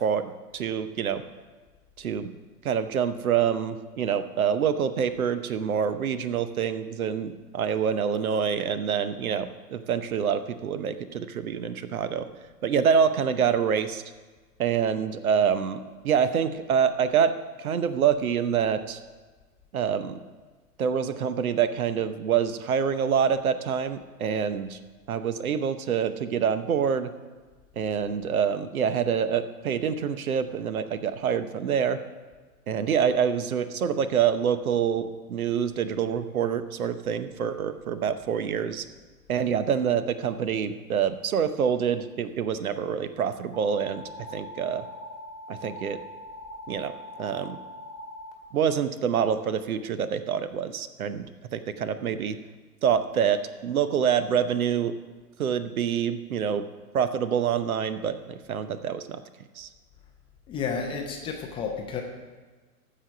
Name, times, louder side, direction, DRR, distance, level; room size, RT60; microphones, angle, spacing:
voice 1, 0.0-1.2 2.0-2.3 2.6-12.3 12.6-14.0 14.6-17.3 17.6-19.0 19.7-20.2 20.8-24.8 25.1-27.1 27.8-32.0 32.7-38.8 39.3-44.0 44.3-44.8 45.5-46.0 46.7-46.9 47.2-47.6 48.5-51.3 51.5-52.4 52.8-54.9 55.4-56.6 56.9-59.2 59.6-59.7, right 7 dB, 65° right, 12 dB, 0.9 m, -26 dB
sound 1, 43.5-48.3, left 1 dB, 45° right, 2.3 m, -42 dB
voice 2, 60.5-62.0, left 5 dB, 10° left, 2 dB, 0.6 m, -31 dB
14.0 x 5.1 x 7.0 m, 1.3 s
figure-of-eight pair, 115°, 47 cm